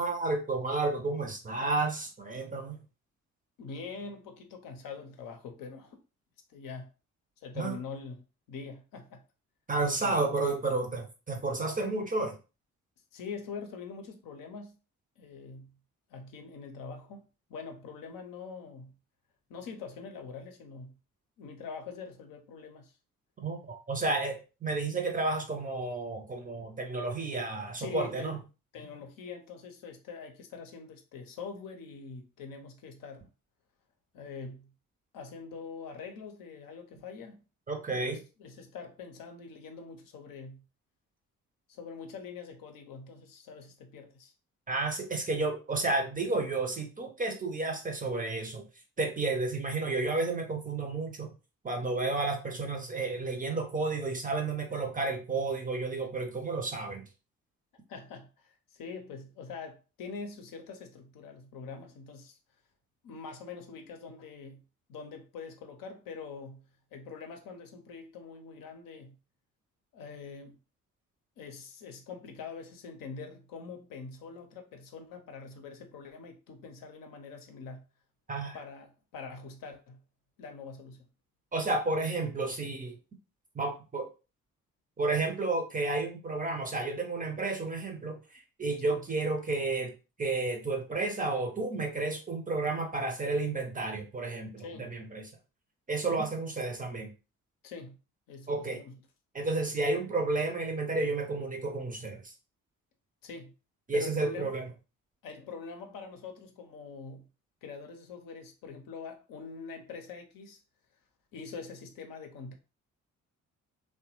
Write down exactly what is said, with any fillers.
Marco, Marco, ¿cómo estás? Cuéntame. Bien, un poquito cansado del trabajo, pero este, ya se Ah, terminó el día. cansado, pero, pero te, te esforzaste mucho hoy. Sí, estuve resolviendo muchos problemas eh, aquí en, en el trabajo. Bueno, problemas no, no situaciones laborales, sino mi trabajo es de resolver problemas. Oh, o sea, eh, me dijiste que trabajas como, como tecnología, Sí, soporte, te- ¿no? tecnología, entonces este, hay que estar haciendo este software y tenemos que estar eh, haciendo arreglos de algo que falla. Ok. Entonces es estar pensando y leyendo mucho sobre sobre muchas líneas de código, entonces a veces te pierdes. Ah, sí, es que yo, o sea, digo yo, si tú que estudiaste sobre eso, te pierdes, imagino yo, yo a veces me confundo mucho cuando veo a las personas eh, leyendo código y saben dónde colocar el código, yo digo, pero ¿y ¿cómo lo saben? Sí, pues, o sea, tienen sus ciertas estructuras los programas, entonces más o menos ubicas dónde, dónde puedes colocar, pero el problema es cuando es un proyecto muy, muy grande, eh, es, es complicado a veces entender cómo pensó la otra persona para resolver ese problema y tú pensar de una manera similar Ah, para, para ajustar la nueva solución. o sea, por ejemplo, si, va- po- por ejemplo, que hay un programa, o sea, yo tengo una empresa, un ejemplo, y yo quiero que, que tu empresa o tú me crees un programa para hacer el inventario, por ejemplo, de Sí, mi empresa. Eso lo hacen ustedes también. sí, eso lo Ok. hacemos nosotros. Entonces, si hay un problema en el inventario, yo me comunico con ustedes. Sí, Y pero ese el es el problema, problema. el problema para nosotros como creadores de software es, por ejemplo, una empresa X hizo ese sistema de control.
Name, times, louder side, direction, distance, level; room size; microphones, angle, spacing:
voice 1, 0.0-2.8 7.6-7.8 9.7-12.4 23.4-28.4 37.7-38.2 44.7-48.6 49.0-51.3 51.6-57.0 78.3-78.6 81.5-83.0 83.5-84.1 85.0-89.9 90.2-95.3 95.9-97.1 98.5-98.8 99.3-102.3 103.9-104.7, right 3 dB, 20° right, 0.6 m, -31 dB
voice 2, 3.6-6.0 6.5-6.9 7.4-9.2 10.0-10.2 13.1-14.8 15.2-15.7 16.1-17.2 17.5-18.9 19.5-21.0 21.4-23.0 27.8-28.3 28.7-33.3 34.1-34.7 35.1-37.4 37.9-40.6 41.7-44.3 57.9-62.4 63.0-64.6 64.9-66.6 66.9-69.2 69.9-70.6 71.4-77.8 78.5-80.0 80.4-81.0 88.8-89.0 94.6-94.9 96.1-96.3 97.6-98.0 98.3-99.0 103.2-103.5 103.9-104.5 105.2-107.3 107.6-110.6 111.3-112.5, left 5 dB, 55° left, 0.8 m, -44 dB
3.1 x 2.1 x 3.0 m
figure-of-eight pair, 40°, 41 cm